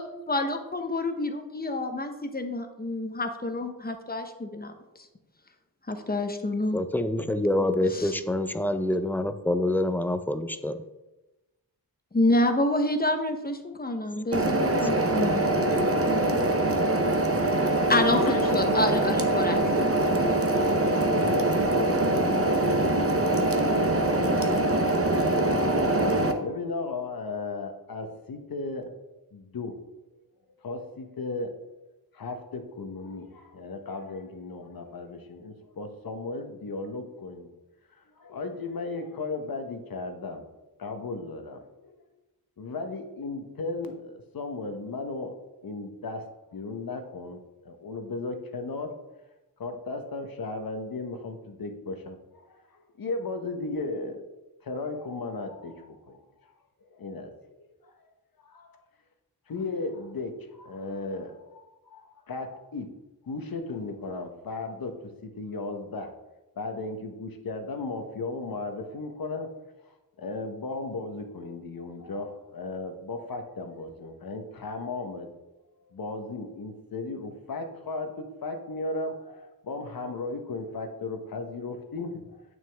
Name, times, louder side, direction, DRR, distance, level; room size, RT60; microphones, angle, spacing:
voice 1, 0.3-4.7 5.9-6.8 7.9-8.1 12.1-15.4 17.9-19.6, left 1 dB, 25° left, 6 dB, 0.8 m, -27 dB
voice 2, 6.7-10.8, left 1 dB, 5° left, 10 dB, 0.4 m, -26 dB
sound 1, 14.3-26.3, right 1 dB, 40° right, 0.7 m, -23 dB
voice 3, 15.8-16.6 18.3-18.7 20.0-20.3 20.7-23.6 24.4-24.8 25.1-25.4 26.4-28.9 29.3-29.8 30.6-31.6 32.1-37.5 37.9-40.4 40.8-42.0 42.6-45.4 45.6-49.0 49.6-54.2 54.6-56.2 56.8-57.6 57.8-57.9 58.4-58.7 59.5-62.9 63.2-66.2 66.6-69.6 70.2-75.3 75.9-82.4, left 3 dB, 65° left, 6 dB, 1.0 m, -36 dB
9.0 x 6.2 x 3.4 m, 1.0 s
wide cardioid pair, 110°, 38 cm